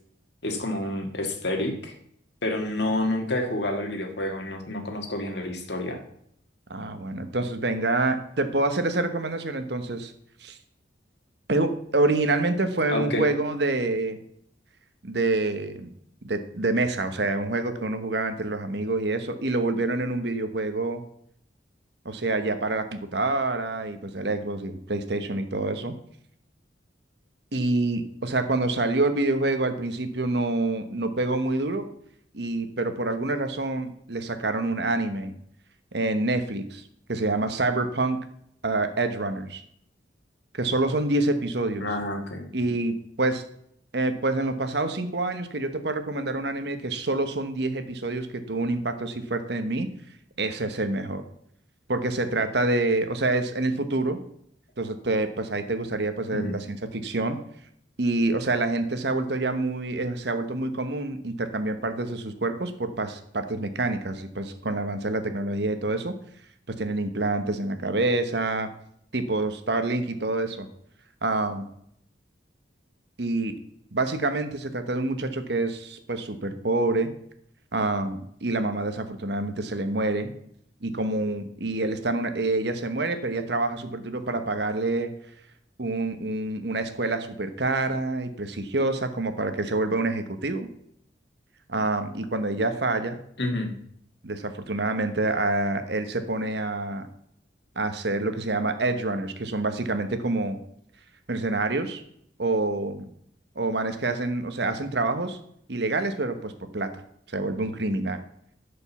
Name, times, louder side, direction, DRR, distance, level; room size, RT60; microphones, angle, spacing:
voice 1, 0.4-1.9 2.4-6.0 12.9-13.2 41.8-42.5 56.3-56.5 93.4-93.7, left 1 dB, 65° left, 4 dB, 1.8 m, -28 dB
voice 2, 6.7-10.1 10.4-10.6 11.5-14.2 15.0-15.9 16.2-21.0 22.0-26.0 27.5-31.9 32.3-35.3 35.9-36.8 37.1-38.2 38.6-39.6 40.5-41.9 42.5-43.4 43.9-49.9 50.4-51.2 51.9-54.2 54.8-57.4 58.0-66.1 66.7-68.7 69.1-70.7 71.2-71.6 73.2-73.5 73.9-77.1 77.7-80.3 80.8-85.1 85.8-90.7 91.7-93.2 94.2-97.1 97.8-100.6 101.3-102.0 102.4-103.1 103.5-105.4 105.7-107.0 107.3-108.2, right 2 dB, 60° right, 9 dB, 1.1 m, -27 dB
11.5 x 5.3 x 7.1 m, 0.70 s
head